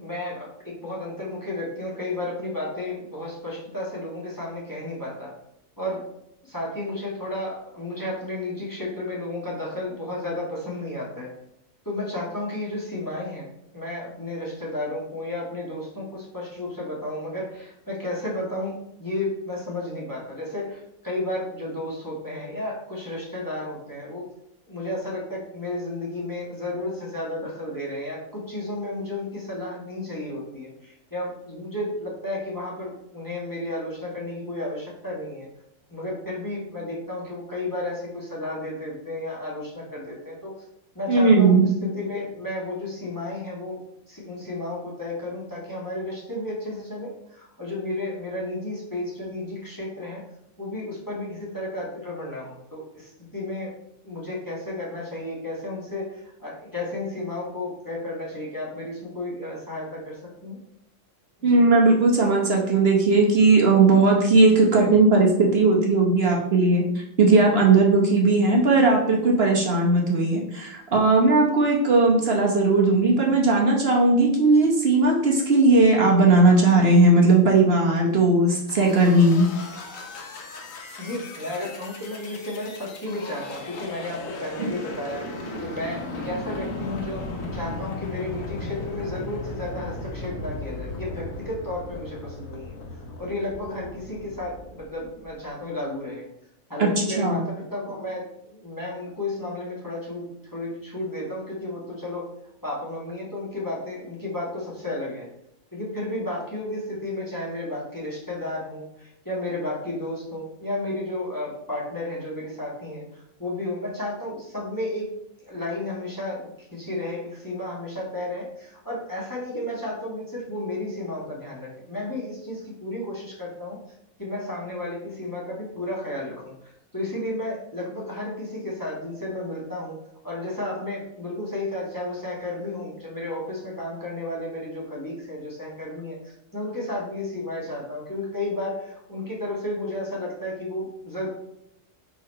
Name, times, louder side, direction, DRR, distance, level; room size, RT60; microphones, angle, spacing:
voice 1, 0.0-5.3 5.8-6.0 6.4-11.3 11.8-24.3 24.7-35.5 35.9-40.5 40.9-43.8 44.1-50.2 50.6-53.7 54.0-60.6 61.4-61.6 81.0-92.8 93.2-96.2 96.7-100.2 100.5-102.3 102.6-105.3 105.7-115.1 115.4-123.8 124.2-129.9 130.2-141.3, left 1 dB, 15° left, -4 dB, 1.5 m, -32 dB
voice 2, 41.1-41.7 61.4-66.8 67.2-79.5 84.6-84.7 96.8-97.4, right 3 dB, 55° right, 0 dB, 1.2 m, -18 dB
Magic machine failure, 78.7-95.3, left 2 dB, 85° left, 1.4 m, -36 dB
4.6 x 4.1 x 5.3 m, 0.77 s
omnidirectional pair, 1.3 m